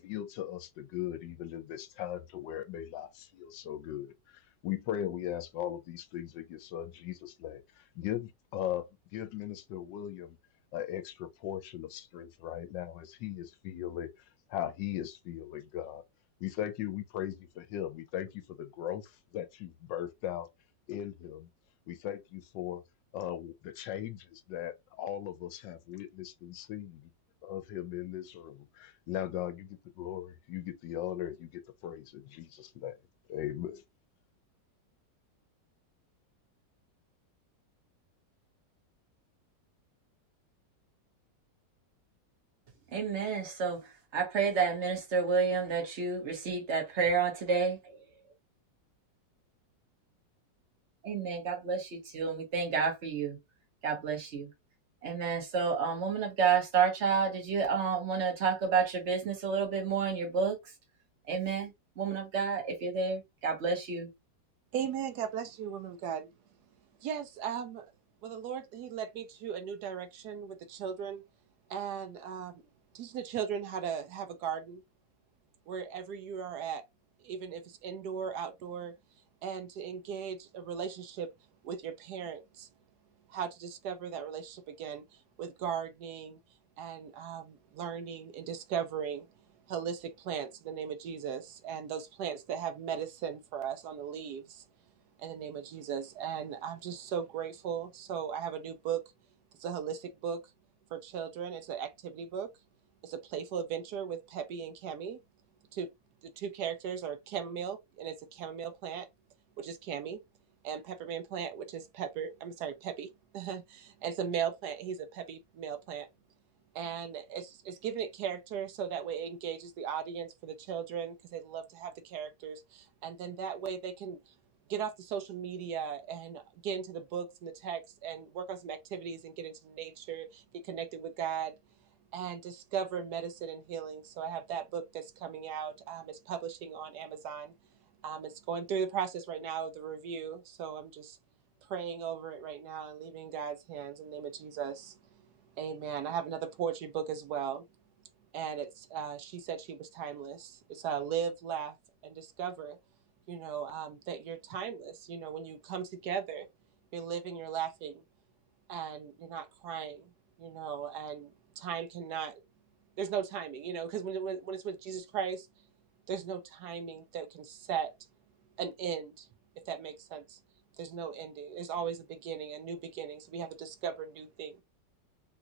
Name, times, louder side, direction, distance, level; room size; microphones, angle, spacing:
voice 1, 0.0-10.4 10.7-14.1 14.5-16.0 16.4-20.5 20.9-21.5 21.9-22.8 23.1-26.9 27.4-33.0 33.3-33.8, left 11 dB, 80° left, 1.3 m, -38 dB
voice 2, 42.9-47.8 51.0-53.4 53.8-54.5 55.0-60.6 61.3-64.1, right 5 dB, 45° right, 1.2 m, -30 dB
voice 3, 64.7-66.3 67.0-67.9 68.2-71.2 71.7-72.6 72.9-74.8 75.7-76.8 77.2-78.9 79.4-81.3 81.6-82.7 83.3-85.0 85.4-86.4 86.8-89.3 89.7-94.6 95.2-99.1 99.6-100.4 100.9-102.5 103.0-105.2 105.7-105.9 106.2-109.1 109.6-110.2 110.6-116.1 116.7-124.3 124.7-131.5 132.1-137.5 138.0-141.2 141.7-145.0 145.6-147.7 148.3-151.8 152.0-152.8 153.3-156.5 156.9-158.0 158.7-160.1 160.4-162.4 163.0-165.5 166.1-167.9 168.6-169.3 169.6-170.4 170.8-174.6, right 7 dB, 70° right, 1.1 m, -37 dB
3.8 x 2.4 x 2.7 m
omnidirectional pair, 2.0 m